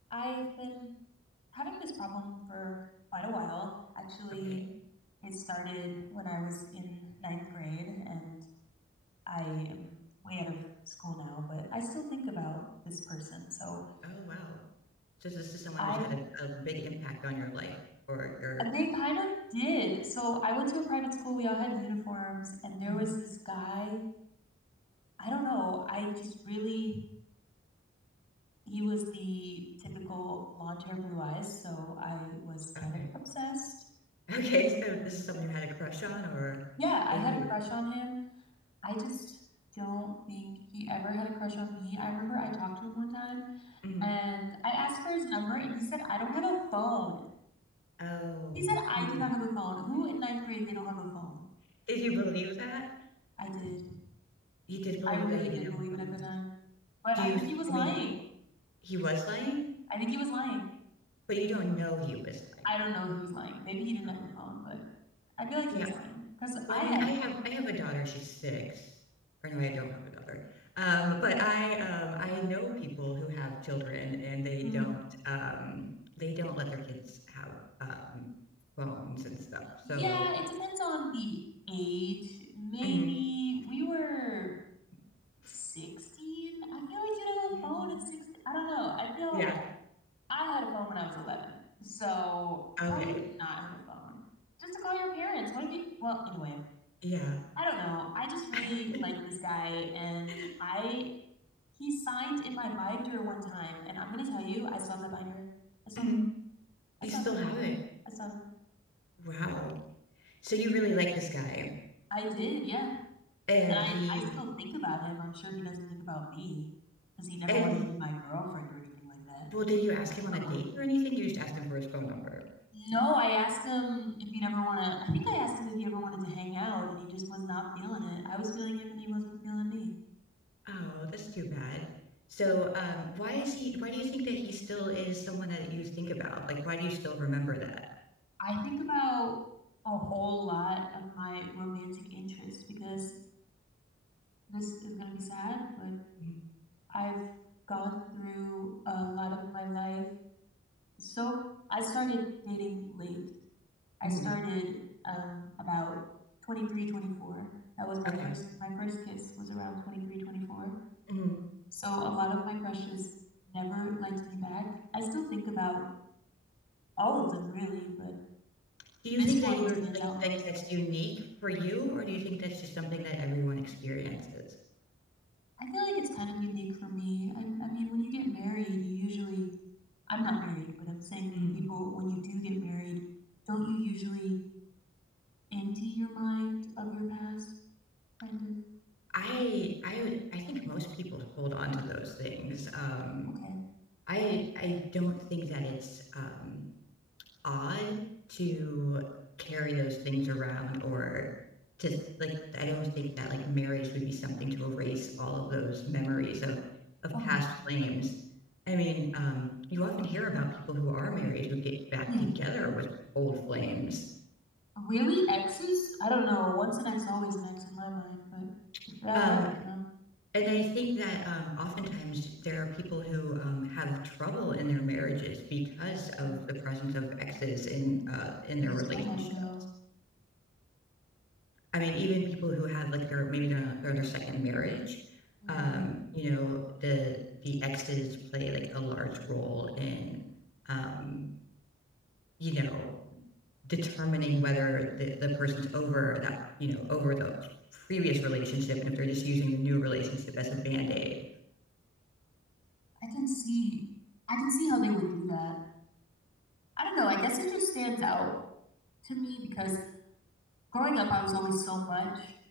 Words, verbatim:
I've been having this problem for quite a while. Actually, Okay. it started when I was in ninth grade, and I am way out of school now, but I still think about this person. So Oh, wow. So this is someone who's I had a a big impact on your life or your They kind of did. So I went to a private school, we all had uniforms, and there was Mhm. this guy, I don't know, I just really he was the typical blonde hair, blue eyes, so I was kind of Okay. obsessed. Okay, so this is someone you had a crush on or Yeah, I had a maybe crush on him. I just don't think he ever had a crush on me. I remember I talked to him one time, Mhm. and I asked for his number, and he said, "I don't have a phone." He said, Oh, "I do not mhm. have a phone." Who in ninth grade, they don't have a phone? Did you believe that? I did. You did I believe that really he did didn't have believe a it at the phone. time, but Do I you think he was I mean, lying. he was lying? I think he was lying. But you don't know he was I lying. don't know he was lying. Maybe he didn't have a phone, but I feel like he was Yeah. lying 'cause Well, I I mean, I had have I have a daughter, she's six. Or no, I don't have a daughter. Um, but I, um, I know people who have children and they don't, Mhm. um, they don't let their kids have, um, phones and stuff. So Yeah, it depends on the age. Mhm. Maybe we were sixteen? I feel like you don't have a phone at Mm. sixt I don't know. I feel like Yeah. I had a phone when I was eleven, so how do you Okay. not have a phone? Just to call your parents. What if you well, anyway, Yeah. I don't know. I just really like this guy, and I he signed in my binder one time, and I'm gonna tell you, I still have the binder. I still have it. Mhm. I You still have still it. have it? I still have it. Wow. So you really like this guy? I did, yeah. And And I I he still think about him. I'm sure he doesn't think about me 'cause he never And wanted to be he my girlfriend or anything like that. Well, did you ask him on a date or anything? You just asked him for his phone number? No, I asked him if he'd ever wanna I think I asked him if he ever wanted to hang out, and he just was not feeling it. I was feeling him, and he wasn't feeling me. Oh, that's too bad. So, um, why is he why do you think that he still is someone that you think about? Like, why do you still remember that? I think about a whole lot of my romantic interests because this is gonna be sad, but Mhm. I've gone through a lot of my life so I started dating late. I Mhm. started, um, about twenty three, twenty four. That was my Okay. first my first kiss was around twenty three, twenty four. Mhm. So a lot of my crushes never liked me back. I still think about all of them really, but Do you this think that one you're stands like out like, most. that's unique for you, or do you think that's just something that everyone experiences? I feel like it's kind of unique for me. I I mean, when you get married, you usually I'm not married, but I'm saying for Mhm. people, when you do get married, don't you usually empty your mind of your past, kind of? I I would I think most people hold on to those things. Um, Okay. I I don't think that it's, um, odd to carry those things around or to s like, I don't think that, like, marriage would be something to erase all of those memories of of Okay. past flames. I mean, um, you often hear about people who are married who get back Hmm. together with old flames. Really? Exes? I don't know. Once an ex, always an ex in my mind, but if that Um, works, you know? and I think that, um, oftentimes there are people who, um, have trouble in their marriages because of the presence of exes in, uh, in You their just don't wanna go. relationships. I mean, even people who have, like, their maybe they're on they're on their second marriage, um, Mhm. you know, the the exes play, like, a large role in, um, you know, determining whether the the person's over that you know, over the previous relationship and if they're just using the new relationship as a Band-Aid. I can see I can see how they would do that. I don't know, I guess it just stands out to me because growing up, I was always so much.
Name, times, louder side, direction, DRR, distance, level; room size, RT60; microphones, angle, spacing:
voice 1, 0.1-0.9 1.5-2.8 3.1-4.6 5.2-8.4 9.3-10.0 10.2-10.6 10.9-13.8 15.8-16.1 18.6-24.0 25.2-27.0 28.7-33.7 36.8-38.1 38.8-39.4 39.8-47.2 48.5-51.5 53.4-53.8 55.1-56.5 57.0-58.2 59.9-60.7 62.6-64.8 65.4-67.3 72.3-72.4 74.6-74.9 79.8-81.4 81.7-84.5 85.5-88.2 88.5-89.4 90.3-94.2 94.6-96.6 97.6-99.1 99.4-101.0 101.8-105.5 105.9-106.1 107.1-107.2 108.2-108.4 112.1-112.9 113.7-116.7 117.2-119.5 120.3-120.6 122.7-129.9 138.4-139.3 139.8-143.1 144.5-145.9 146.9-147.2 147.7-150.1 151.0-151.3 151.7-153.2 154.0-154.8 155.0-155.9 156.5-157.5 157.8-160.7 161.7-163.0 163.5-164.6 164.9-165.8 167.0-168.1 169.2-170.4 175.6-179.5 180.1-182.9 183.5-184.4 185.5-187.5 188.2-188.5 193.3-193.6 198.5-198.6 207.1-207.4 212.1-212.4 214.8-218.5 219.0-219.8 225.9-226.4 228.6-229.6 235.4-236.0 253.1-253.8 254.3-255.5 256.8-258.3 259.0-259.8 260.7-262.3, left 1 dB, 30° left, 5 dB, 7.7 m, -35 dB
voice 2, 14.0-14.6 15.2-17.7 18.1-18.7 22.9-23.1 32.7-33.1 34.3-36.6 37.1-37.5 43.8-44.1 48.0-48.7 49.0-49.2 51.9-52.8 54.7-56.2 57.2-57.4 57.7-57.9 58.8-59.7 61.3-62.4 65.7-65.9 66.7-68.9 69.4-70.0 70.2-70.4 70.8-75.0 75.2-75.9 76.2-78.2 78.8-80.3 82.8-83.2 85.4-85.6 87.5-88.0 89.3-89.6 92.8-93.2 97.0-97.4 98.5-99.0 100.3-100.5 106.0-106.3 107.0-107.7 109.2-109.7 110.2-111.7 113.5-114.3 117.5-117.8 119.5-122.4 130.6-131.9 132.3-137.8 146.2-146.4 154.0-154.3 158.0-158.4 161.1-161.4 169.0-171.1 171.4-174.4 181.3-181.6 189.1-193.3 194.1-196.6 197.4-198.0 198.3-199.0 199.4-201.2 201.8-206.6 207.0-208.1 208.7-212.1 212.3-212.9 213.1-214.0 219.1-219.5 220.3-229.3 231.7-235.0 235.5-237.2 237.4-240.2 240.6-241.3 242.4-242.9 243.7-247.3 247.7-251.2, left 1 dB, 70° left, 6 dB, 4.9 m, -34 dB
26.0 x 24.5 x 6.0 m, 0.73 s
head